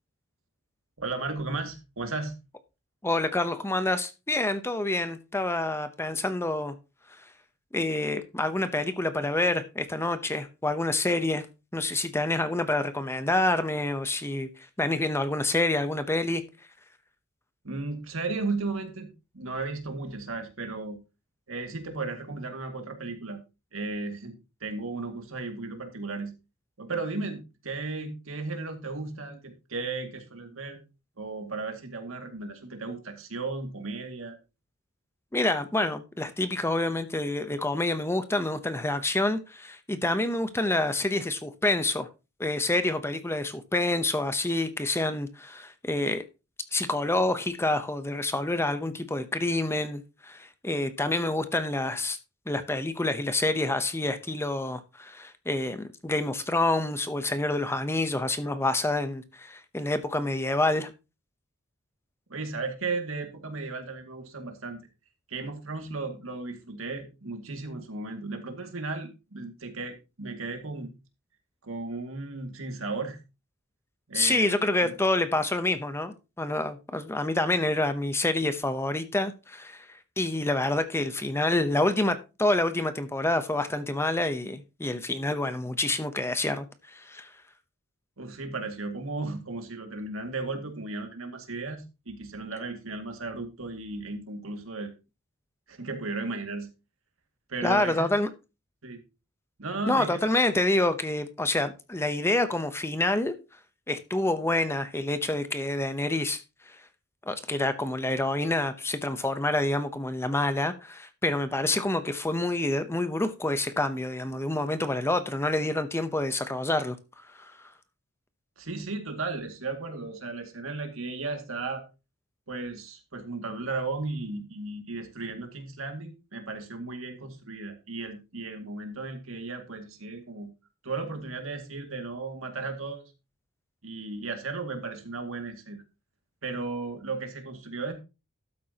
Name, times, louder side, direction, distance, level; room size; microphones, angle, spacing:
voice 1, 1.0-2.3 17.6-21.0 21.5-23.4 23.7-24.3 24.6-26.3 26.8-30.8 31.2-34.4 62.3-64.8 65.3-70.9 71.6-73.2 74.1-74.9 88.2-94.9 95.7-96.7 97.5-98.1 98.8-99.0 99.6-100.2 118.6-121.8 122.5-130.5 130.8-133.0 133.8-135.8 136.4-137.9, right 3 dB, 70° right, 2.1 m, -35 dB
voice 2, 3.0-6.7 7.7-11.4 11.7-16.4 35.3-42.1 42.4-46.2 46.7-52.2 52.5-60.9 74.1-79.9 80.2-87.3 97.6-98.3 99.9-103.3 103.9-106.8 107.3-117.0 117.4-117.5, left 2 dB, 10° left, 0.7 m, -27 dB
12.5 x 8.5 x 2.9 m
head